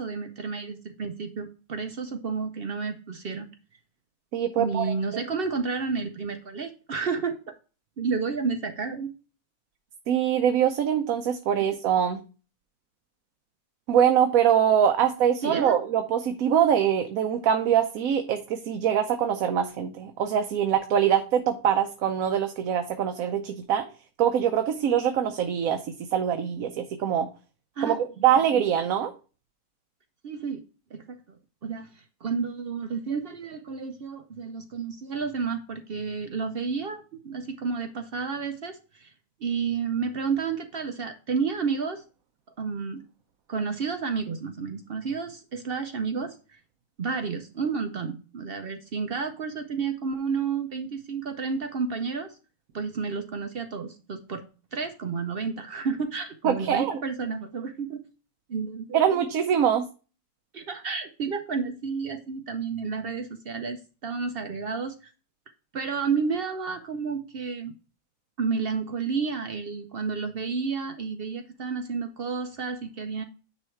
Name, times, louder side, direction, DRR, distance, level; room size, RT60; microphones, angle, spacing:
voice 1, 0.0-3.5 4.6-7.5 8.0-9.1 15.4-15.7 27.8-28.0 30.2-30.6 30.9-31.4 31.6-39.1 39.4-42.0 42.6-43.0 43.5-46.6 47.0-52.4 52.7-54.4 54.7-58.0 58.5-59.2 60.5-64.9 65.7-67.7 68.4-73.2, right 5 dB, 55° right, 6 dB, 0.7 m, -31 dB
voice 2, 4.3-4.9 10.1-12.2 13.9-23.9 24.2-27.3 27.8-29.1 56.4-57.0 58.9-59.9, right 9 dB, 75° right, 7 dB, 1.1 m, -23 dB
9.8 x 3.3 x 4.5 m, 0.35 s
omnidirectional pair, 1.6 m